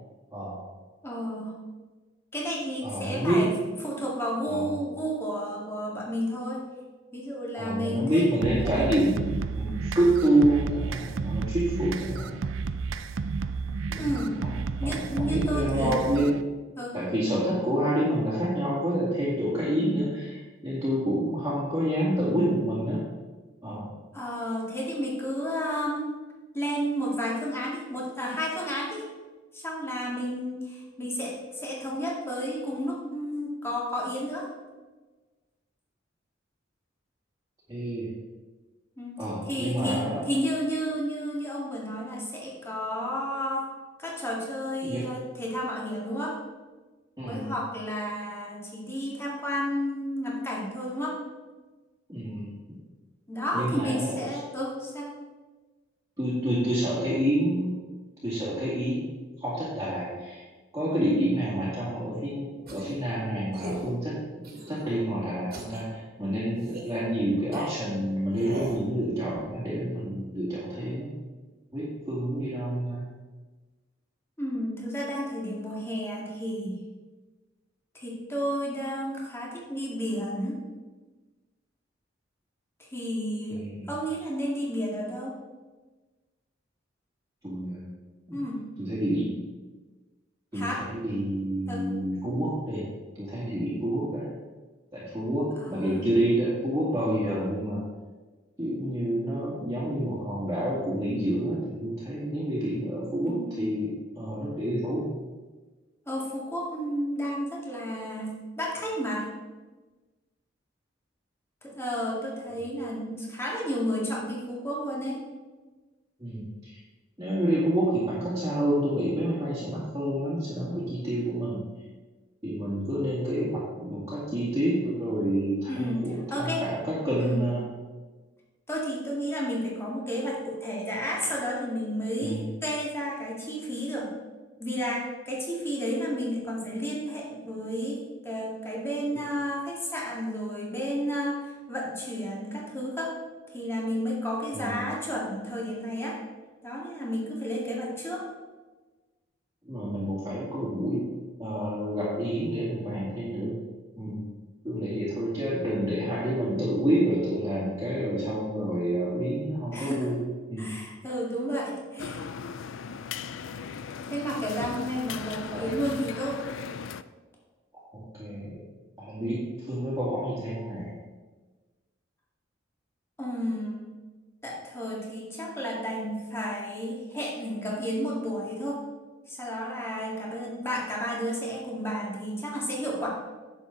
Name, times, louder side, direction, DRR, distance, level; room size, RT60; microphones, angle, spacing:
voice 1, 0.3-0.6 2.8-3.5 4.5-4.7 7.6-12.3 13.9-16.4 16.9-23.0 23.6-23.9 37.7-38.1 39.2-40.2 44.8-45.0 47.2-47.5 52.1-52.5 53.5-54.4 56.2-57.7 58.2-59.1 59.4-60.4 60.7-71.1 71.7-73.1 83.5-83.9 87.4-87.8 88.3-88.4 88.8-89.4 90.5-92.8 93.2-94.2 94.9-97.8 98.6-105.1 116.2-116.8 117.2-121.6 122.4-127.6 132.2-132.4 144.5-144.8 149.7-151.1 151.4-153.6 154.0-154.2 154.6-160.2 160.5-160.7 165.5-165.6 167.9-168.6 169.0-169.4 169.7-170.9, right 1 dB, 20° right, -10 dB, 2.3 m, -28 dB
voice 2, 1.0-1.6 2.3-3.5 3.8-6.6 7.1-8.8 14.0-14.4 14.8-16.0 16.8-16.9 24.1-26.1 26.5-29.0 29.5-34.5 39.0-39.1 39.5-43.6 44.0-46.4 47.2-51.2 53.3-55.1 74.4-76.7 77.9-80.6 82.8-85.3 88.3-88.7 90.5-90.8 91.7-91.8 95.6-96.1 103.2-103.7 106.1-109.3 111.6-115.2 125.7-126.6 127.2-127.5 128.7-134.1 134.6-143.2 143.5-146.2 146.6-148.3 159.7-160.1 160.6-162.3 164.0-166.4 173.2-173.9 174.4-178.8 179.3-183.1, equal, 15° left, -3 dB, 2.2 m, -32 dB
sound 1, 8.4-16.4, right 4 dB, 85° right, 0.4 m, -32 dB
sound 2, 62.7-63.0 63.5-63.9 64.4-65.0 65.5-65.8 66.6-67.0 67.5-67.7 68.3-68.8, right 1 dB, 55° right, 2.2 m, -38 dB
sound 3, 162.0-167.0, left 6 dB, 75° left, 0.4 m, -38 dB
10.5 x 7.2 x 4.0 m, 1.3 s
head